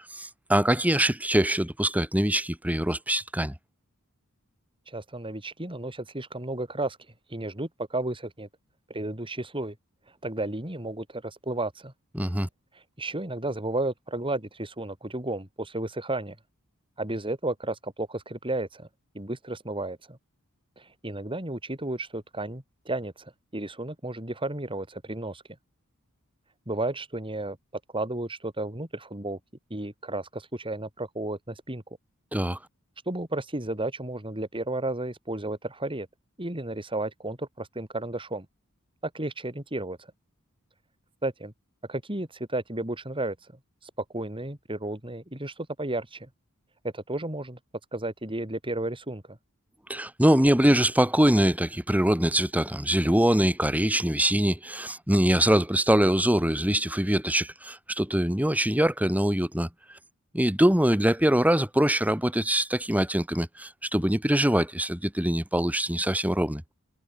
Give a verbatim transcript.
А какие ошибки чаще всего допускают новички при росписи ткани? Часто новички наносят слишком много краски и не ждут, пока высохнет предыдущий слой. Тогда линии могут расплываться. Мгм. Еще иногда забывают прогладить рисунок утюгом после высыхания, а без этого краска плохо скрепляется и быстро смывается. Иногда не учитывают, что ткань тянется, и рисунок может деформироваться при носке. Бывает, что не подкладывают что-то внутрь футболки, и краска случайно проходит на спинку. Так. Чтобы упростить задачу, можно для первого раза использовать трафарет или нарисовать контур простым карандашом. Так легче ориентироваться. Кстати, а какие цвета тебе больше нравятся? Спокойные, природные или что-то поярче? Это тоже может подсказать идею для первого рисунка. Ну, мне ближе спокойные такие природные цвета, там, зеленый, коричневый, синий. М, Я сразу представляю узоры из листьев и веточек. Что-то не очень яркое, но уютно. И думаю, для первого раза проще работать с такими оттенками, чтобы не переживать, если где-то линия получится не совсем ровной.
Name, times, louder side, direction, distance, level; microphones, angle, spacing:
voice 1, 0.1-3.5 12.1-12.5 32.3-32.6 49.9-59.7 60.3-66.6, right 1 dB, 5° right, 3.2 m, -23 dB
voice 2, 4.9-7.0 7.3-8.5 8.9-9.7 10.2-11.9 13.0-16.4 17.0-18.9 19.1-20.2 20.8-25.4 26.7-27.6 27.9-29.4 29.7-31.8 33.0-36.1 36.4-38.5 39.0-40.0 41.2-41.5 41.9-43.4 43.8-46.3 46.8-47.6 47.9-49.4, right 2 dB, 25° right, 4.9 m, -33 dB
head